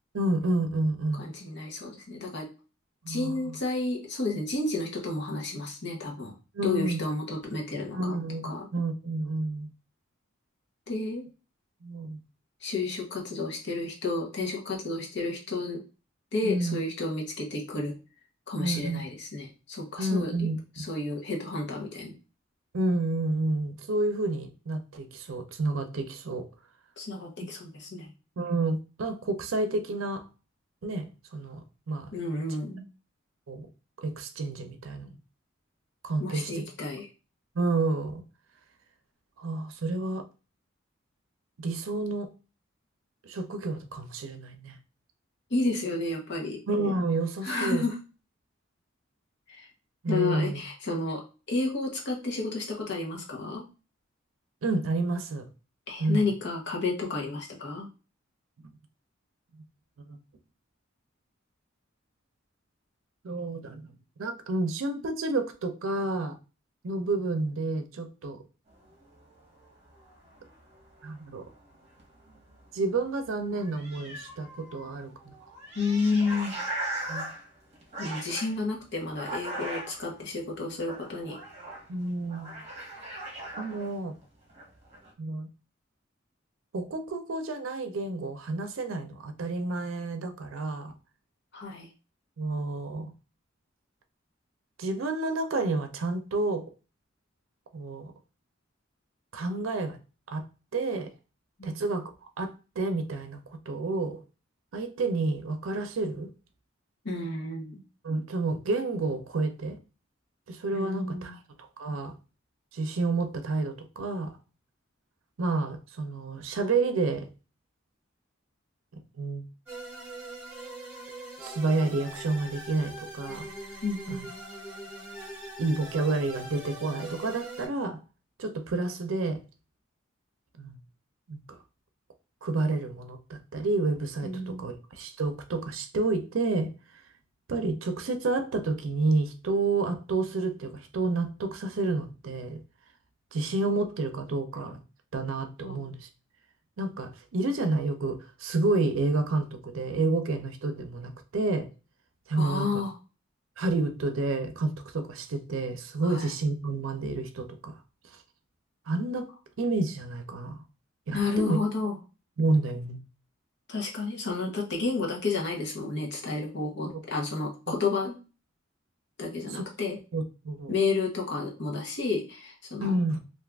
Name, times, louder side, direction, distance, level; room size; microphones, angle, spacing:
voice 1, 0.1-1.3 3.0-3.6 6.5-7.0 7.9-9.7 11.8-12.2 16.4-16.8 18.6-19.0 20.0-20.8 22.7-26.5 28.4-30.2 30.8-31.1 31.3-31.6 31.9-32.1 33.5-33.7 34.0-35.1 36.0-36.6 37.6-38.2 39.4-40.2 41.6-42.3 43.2-44.8 46.7-47.8 50.0-50.6 54.6-55.5 56.0-56.3 60.1-60.2 63.2-63.9 64.2-66.4 66.8-68.4 71.0-71.4 72.7-75.3 77.1-77.3 81.9-82.5 83.6-84.1 85.2-85.5 86.7-90.9 92.4-93.1 94.8-96.6 97.7-98.1 99.3-100.0 100.3-100.4 100.7-101.1 101.6-103.4 103.7-104.2 104.7-106.3 108.0-109.8 110.5-111.4 111.8-112.1 112.7-114.4 115.4-117.3 119.2-119.4 121.4-123.5 124.1-124.3 125.6-128.0 128.4-129.4 130.6-130.8 131.3-131.4 132.4-136.7 137.5-142.6 143.3-144.8 145.1-146.1 146.8-151.7 152.3-152.8 153.6-157.7 158.9-159.3 159.6-160.6 161.1-161.6 162.4-163.0 169.5-169.6 170.1-170.7 172.8-173.2, right 2 dB, 85° right, 0.5 m, -29 dB
voice 2, 1.1-2.5 3.1-6.3 6.6-8.2 8.4-8.7 10.9-11.2 12.6-15.8 16.3-17.9 18.5-20.5 20.8-22.1 27.0-28.1 32.1-32.8 36.2-37.1 45.5-46.6 47.4-47.9 49.5-49.7 50.1-51.2 51.5-53.6 55.9-57.9 75.7-76.5 78.0-81.4 91.5-91.9 101.6-101.8 107.0-107.8 110.7-111.4 123.8-124.3 134.2-134.6 145.6-145.9 152.4-152.9 156.0-156.3 161.1-162.0 163.7-168.2 169.2-170.0 170.7-172.9, left 3 dB, 60° left, 0.9 m, -31 dB
sound 1, 68.7-73.0 73.2-73.3 73.5-84.2 84.5-85.1, right 1 dB, 30° right, 1.0 m, -40 dB
sound 2, 119.7-127.7, right 1 dB, 10° right, 1.0 m, -42 dB
2.6 x 2.4 x 3.4 m
head